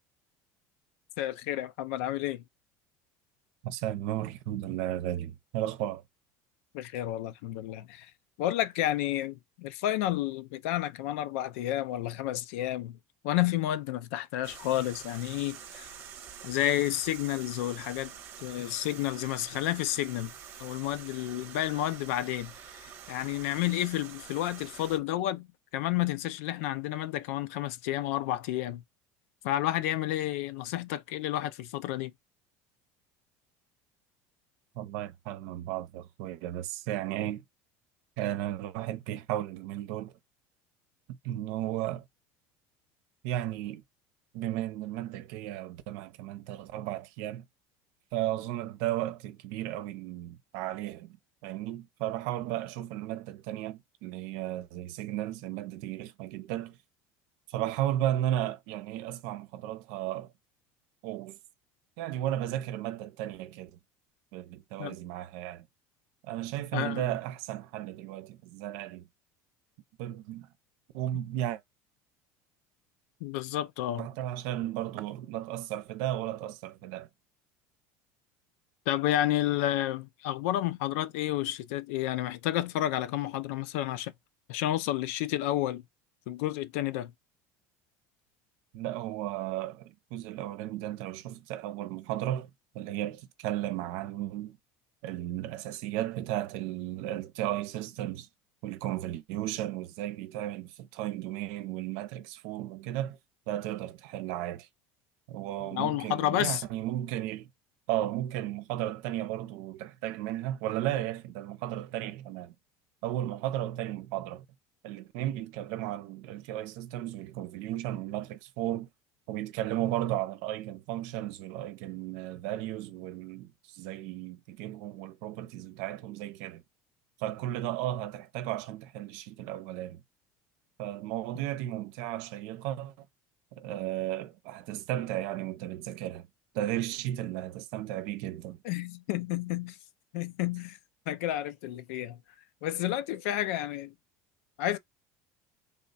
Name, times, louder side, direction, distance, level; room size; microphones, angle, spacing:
voice 1, 1.2-2.4 6.7-8.1 8.4-13.0 13.2-15.9 16.4-18.1 18.4-20.3 20.6-25.5 25.7-28.8 29.4-32.1 64.8-64.9 66.7-67.1 73.2-74.1 78.9-84.1 84.5-85.8 86.3-87.1 105.7-106.6 138.6-139.8 140.1-140.8 141.1-142.2 142.6-143.9 144.6-144.8, left 13 dB, 90° left, 0.5 m, -31 dB
voice 2, 3.6-6.0 34.8-37.4 38.2-40.1 41.1-42.0 43.2-43.8 44.3-47.4 48.1-51.2 51.4-56.8 57.5-60.3 61.0-61.4 62.0-63.8 64.3-65.7 66.2-69.1 70.0-70.5 70.9-71.6 74.0-77.1 88.7-92.5 92.7-94.6 95.0-98.3 98.6-103.2 103.5-104.7 105.3-107.5 107.9-112.5 113.0-114.4 114.8-118.9 119.3-126.6 127.2-130.0 130.8-133.1 133.6-136.3 136.5-138.6, right 13 dB, 60° right, 0.7 m, -34 dB
sound 1, 14.4-25.0, right 8 dB, 35° right, 1.0 m, -47 dB
3.5 x 2.3 x 4.0 m
cardioid pair, 180°, 7 cm